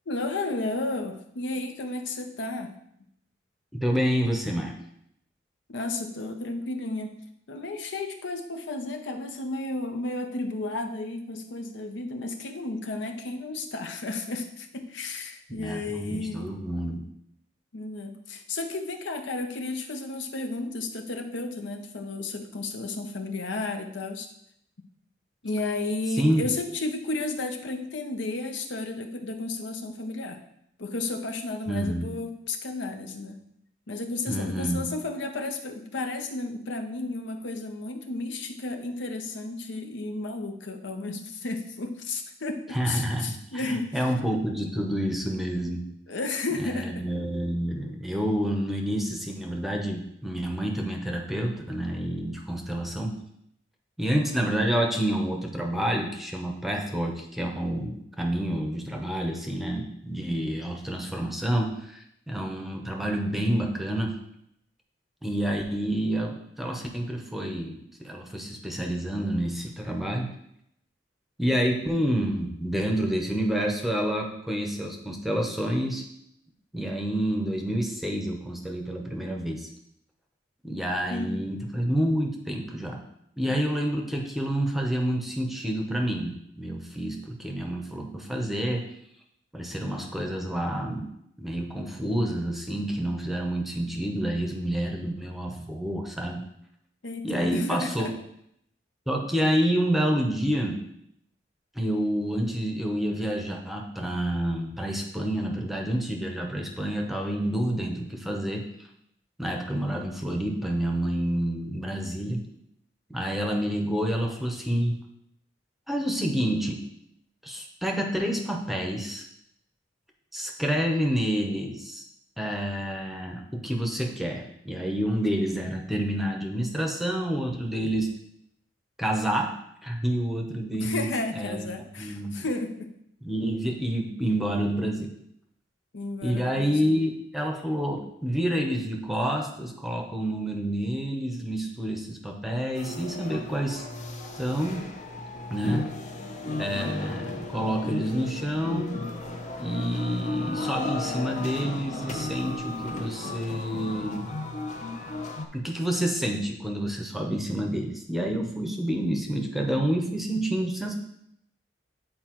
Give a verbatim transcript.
Hello, hello. E aí, como é que você tá? Tô bem, e você, Maia? Nossa, eu tô tranquilinha. Tô meio cheio de coisa pra fazer, a cabeça meio, meio atribulada aí com as coisas da vida, mas quem nunca, né? Quem não está? E É, realmente todo aí. mundo. Né? Só que vem cá, cara, eu queria te fazer umas perguntas. Tu é terapeuta, né? Tu falou sobre constelação familiar e tal. E aí, eu Sim. sempre tive curiosidade para entender a história da, da constelação familiar, porque eu sou apaixonada mais é Uhum. por psicanálise, né? Mas a constelação, Uhum. constelação familiar parece, parece para mim uma coisa muito mística, interessante e maluca ao mesmo tempo. É um pouco de tudo isso mesmo. É, eu, no início, assim, na verdade, minha mãe também é terapeuta, né, e de constelação. E antes, na verdade, ela tinha um outro trabalho que chama Pathwork, que é um caminho de trabalho, assim, né, de autotransformação. É um trabalho bem bacana. E aí, a- ela sempre foi, ela foi se especializando nesse trabalho. E aí, com, dentro desse universo, ela conheceu as constelações, e aí em dois mil e seis eu constelei pela primeira vez. E aí, então faz muito tempo já. E aí eu lembro que aquilo não fazia muito sentido para mim. Eu fiz porque minha mãe falou para fazer, pareceram umas coisas lá meio confusas, assim, que não fizeram muito sentido, da ex-mulher do meu avô, sabe? E Eita. aí passou. Só que aí um belo dia. Eu antes eu ia viajar para para Espanha, na verdade, antes de viajar para Espanha, eu estava em dúvida entre o que fazer. Na época eu morava em Floripa, e minha mãe em Brasília. Aí ela me ligou e ela falou assim: "Faz o seguinte, pega três papéis, escreve neles é, o que você quer." E aí um deles era terminar a administração, o outro deles casar e o outro deles é Casar. e, vi- e ir embora do Brasil. E Embora do Brasil. aí ela falou: vira eles de costas, coloca um número neles, mistura esses papéis, sem saber quais são, né? É, coloca eles no chão e sobe em cima deles e sente o que você. O que que você sente quando você sobe em cima deles? E aí eu fui subindo em cima de cada um e fui sentindo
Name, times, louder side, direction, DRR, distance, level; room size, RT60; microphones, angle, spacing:
voice 1, 0.1-2.7 5.7-7.2 7.5-16.5 17.7-24.3 25.4-30.4 30.8-33.4 33.9-44.0 46.1-47.0 81.1-81.4 97.0-98.1 130.7-132.9 135.9-137.0, left 2 dB, 80° left, 6 dB, 0.7 m, -33 dB
voice 2, 3.8-4.8 15.6-17.1 26.2-26.4 31.7-32.1 34.3-34.9 42.7-45.9 46.6-53.2 54.0-64.1 65.2-70.3 71.4-76.1 76.7-79.7 80.6-83.0 83.4-88.8 89.5-91.1 91.4-96.4 97.2-98.1 99.1-100.8 101.7-108.6 109.4-112.4 113.1-115.0 115.9-116.8 117.4-119.3 120.3-122.0 122.4-128.1 129.0-129.5 129.8-131.7 132.0-132.4 133.2-135.1 136.2-143.9 144.4-144.9 145.5-145.8 146.6-149.0 149.6-154.3 155.5-160.9, equal, ahead, 1 dB, 0.7 m, -28 dB
sound 1, 142.8-155.5, left 2 dB, 40° left, 0.7 m, -34 dB
9.5 x 4.4 x 3.0 m, 0.75 s
head